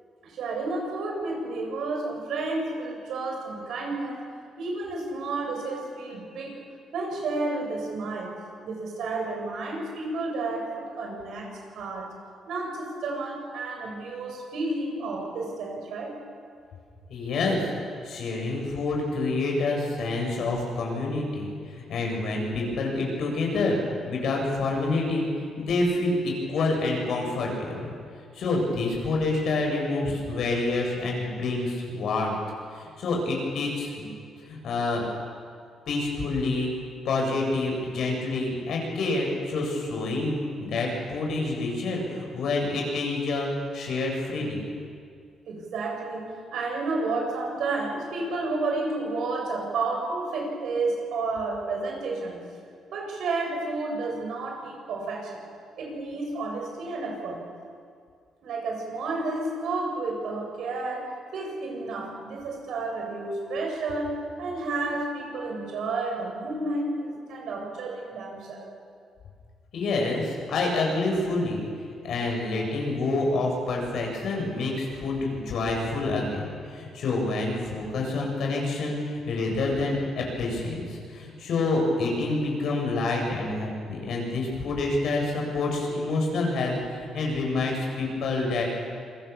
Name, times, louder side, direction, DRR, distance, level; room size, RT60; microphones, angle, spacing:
voice 1, 0.2-4.3 4.6-6.6 6.9-8.4 8.6-12.1 12.5-16.2 45.4-52.4 52.9-55.4 55.8-57.4 58.4-68.7, right 3 dB, 75° right, 0 dB, 7.3 m, -31 dB
voice 2, 17.1-17.7 18.0-23.8 24.1-27.9 28.3-32.4 32.7-34.1 34.4-35.1 35.9-36.7 37.0-44.7 69.7-71.6 72.0-88.6, left 2 dB, 70° left, 0 dB, 7.8 m, -27 dB
27.0 x 22.0 x 7.2 m, 2.2 s
cardioid pair, 90°, 0 cm